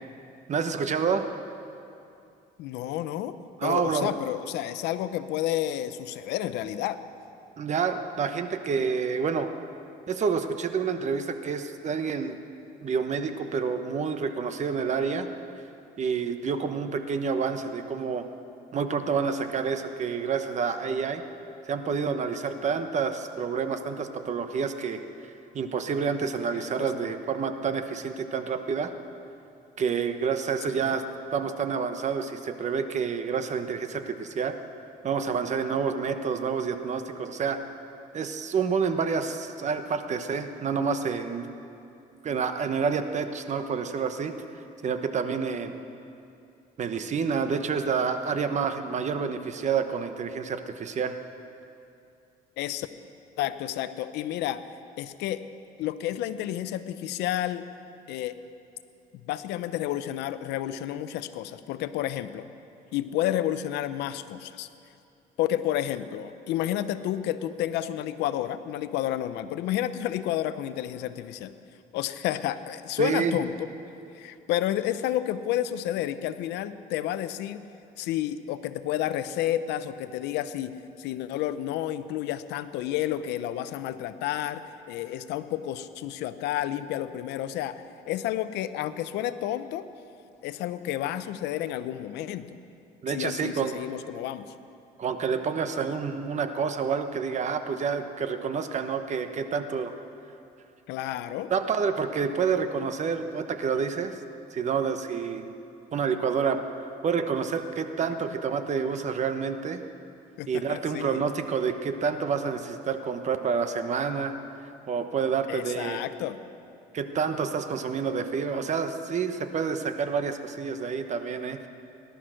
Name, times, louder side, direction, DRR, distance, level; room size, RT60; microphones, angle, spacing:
voice 1, 0.5-1.2 3.6-4.1 7.6-9.5 10.1-12.4 12.8-15.3 16.0-18.3 18.7-21.2 21.7-25.0 25.5-28.9 29.8-31.0 31.3-34.5 35.0-37.6 38.1-41.5 42.2-44.3 44.8-45.7 46.8-51.1 73.0-73.4 93.0-93.7 95.0-99.9 101.5-104.2 104.5-105.5 105.9-109.8 110.5-114.3 114.9-116.0 116.9-121.6, right 6 dB, 45° right, 8 dB, 1.1 m, -28 dB
voice 2, 2.6-3.4 3.6-7.0 26.5-27.1 30.8-30.9 52.6-52.9 53.4-54.6 55.0-55.4 55.8-57.7 58.1-58.4 59.2-62.5 62.9-64.7 65.4-71.5 71.9-73.7 74.1-77.6 78.0-89.8 90.4-92.5 93.1-94.5 100.9-101.5 110.4-111.2 115.5-116.4, left 12 dB, 85° left, 12 dB, 0.7 m, -30 dB
19.0 x 11.5 x 6.4 m, 2.7 s
cardioid pair, 110°, 17 cm